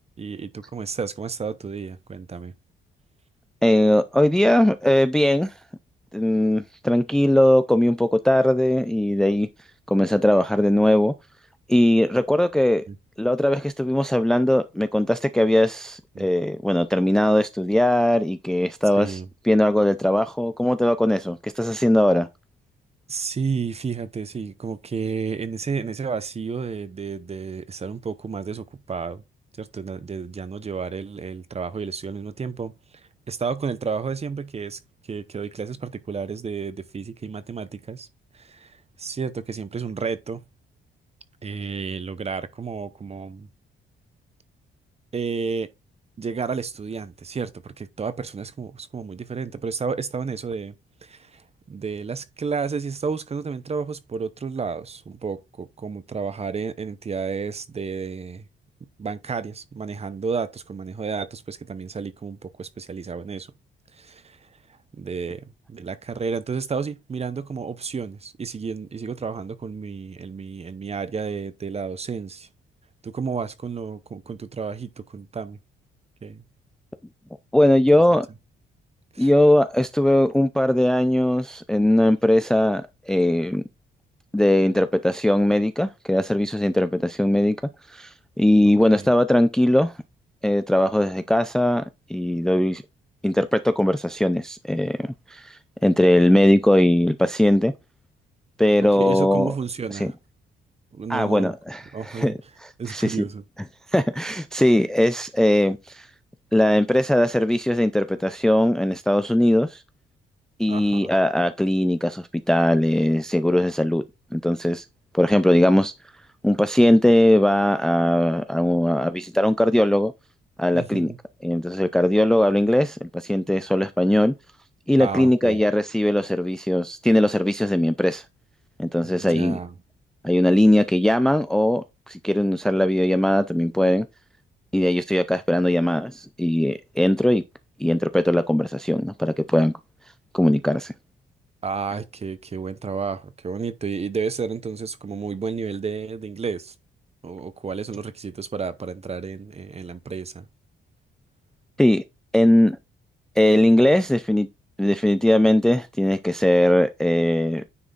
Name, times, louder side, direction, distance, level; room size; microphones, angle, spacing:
voice 1, 0.2-2.5 12.9-13.0 16.1-16.3 19.0-19.3 23.1-29.2 29.6-32.7 33.3-34.8 35.1-38.1 38.3-40.4 41.4-43.5 45.1-45.7 46.2-50.7 51.0-58.4 59.0-63.5 63.9-64.4 64.9-72.5 73.0-75.6 76.2-76.4 79.1-79.3 88.9-89.1 98.9-100.1 100.9-101.5 101.9-102.4 102.8-103.4 110.7-111.1 120.7-121.2 125.0-125.6 129.0-129.7 141.6-146.7 147.2-150.5, right 5 dB, 30° right, 0.9 m, -31 dB
voice 2, 3.6-5.5 6.1-9.5 9.9-11.1 11.7-12.8 13.2-19.2 19.5-22.3 77.5-78.3 79.2-83.6 84.3-87.6 87.9-89.9 90.4-91.8 92.1-92.8 93.2-97.7 98.6-99.5 99.9-100.1 101.1-103.2 103.9-106.1 106.5-109.8 110.6-114.0 114.3-114.8 115.1-115.9 116.4-120.1 120.6-121.1 121.4-124.3 124.9-128.2 128.8-129.6 130.2-134.1 134.7-137.4 137.8-139.7 140.3-140.9 151.8-152.0 152.3-152.8 153.4-154.5 154.8-157.6, left 1 dB, 5° left, 0.4 m, -20 dB
9.7 x 3.5 x 4.0 m
cardioid pair, 90°, 20 cm